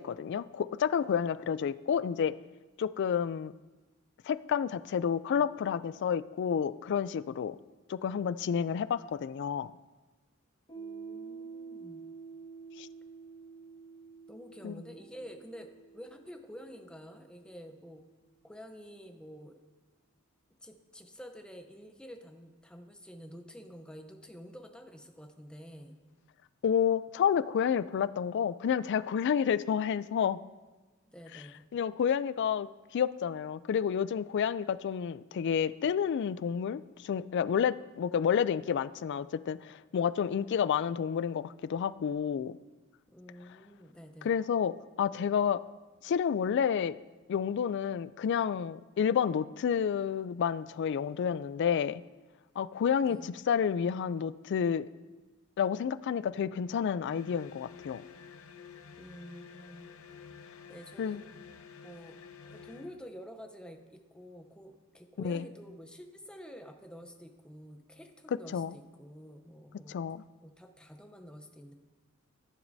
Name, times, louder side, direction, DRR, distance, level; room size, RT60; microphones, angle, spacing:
voice 1, 0.0-2.3 2.8-3.5 4.3-7.6 7.9-9.7 12.8-12.9 14.6-14.7 26.6-30.4 31.3-31.4 31.7-32.7 32.9-42.6 44.2-44.7 45.0-45.6 46.0-47.0 47.3-52.0 52.6-54.9 55.6-58.0 61.0-61.2 65.2-65.4 68.5-68.8 69.9-70.2, left 7 dB, 55° left, 16 dB, 0.3 m, -30 dB
Piano, 10.7-17.9, right 5 dB, 25° left, 1.6 m, -48 dB
voice 2, 10.7-12.0 14.3-18.0 18.4-19.6 20.6-26.0 31.1-31.7 43.1-44.3 53.1-53.3 59.0-59.9 60.7-61.2 61.8-62.2 62.5-70.0 70.4-71.7, equal, 5° left, 5 dB, 0.7 m, -49 dB
sound 1, 57.0-63.0, left 6 dB, 85° left, 0.7 m, -51 dB
11.0 x 10.5 x 2.7 m, 1.2 s
head